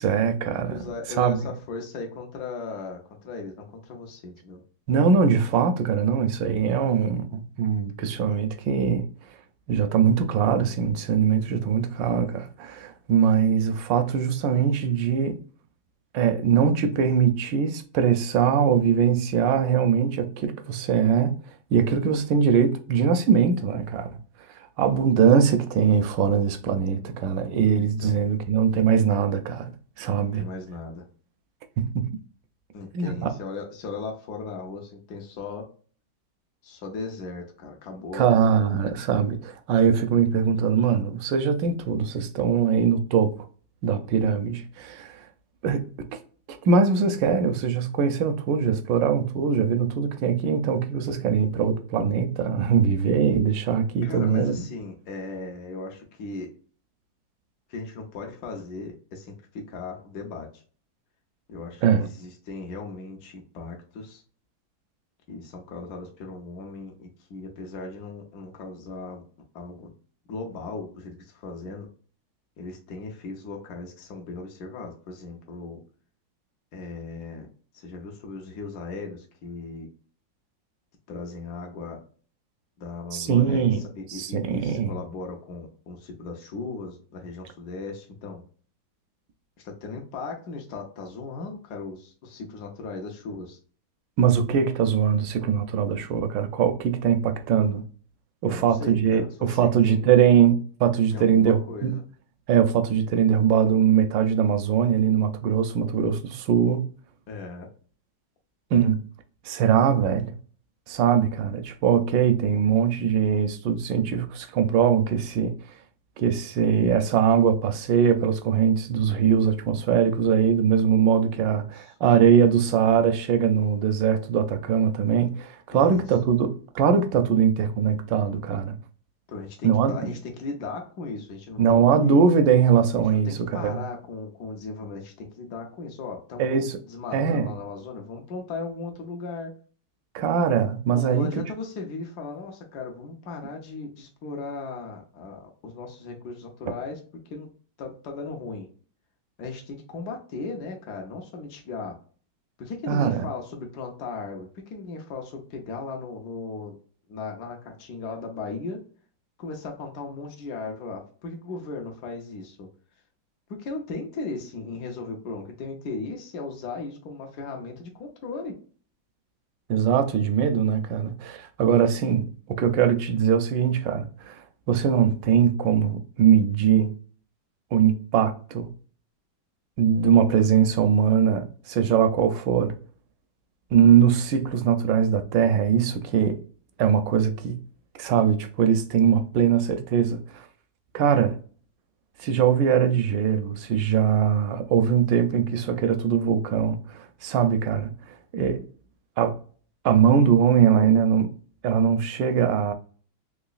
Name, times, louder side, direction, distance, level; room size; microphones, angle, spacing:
voice 1, 0.0-0.8 1.2-1.4 4.9-9.1 9.7-15.4 16.1-21.3 21.7-24.2 24.8-29.7 30.0-30.4 31.8-32.0 32.9-33.3 38.1-43.3 43.8-45.2 45.6-45.8 46.5-54.6 61.8-62.1 83.1-83.8 84.1-85.0 94.2-97.8 98.4-101.9 102.5-106.8 108.7-109.0 109.4-110.3 110.9-115.5 116.2-126.5 126.7-128.7 129.6-130.1 131.6-133.8 136.4-136.7 137.1-137.5 140.1-141.4 152.9-153.3 169.7-172.3 172.6-174.3 174.7-176.9 177.7-178.7 179.8-182.7 183.7-186.4 186.8-187.6 188.0-190.4 190.9-191.4 192.2-197.9 198.3-198.6 199.2-199.3 199.8-201.3 201.6-202.7, right 7 dB, 75° right, 1.2 m, -21 dB
voice 2, 0.7-4.6 27.8-28.2 30.3-31.0 32.7-35.7 36.6-38.3 54.0-56.5 57.7-60.6 61.5-64.2 65.3-69.2 69.5-69.9 70.3-71.9 72.6-75.8 76.7-77.5 77.7-79.9 81.1-82.0 82.8-88.4 89.6-93.6 98.4-100.0 101.1-102.0 107.3-107.7 121.3-121.9 125.7-126.0 129.3-132.2 133.1-139.5 140.9-147.0 147.3-147.5 147.8-148.7 149.4-152.0 152.6-156.7 157.1-158.8 159.4-162.7 163.6-168.5 180.0-180.1, left 3 dB, 65° left, 1.1 m, -37 dB
3.9 x 3.0 x 2.3 m
omnidirectional pair, 2.2 m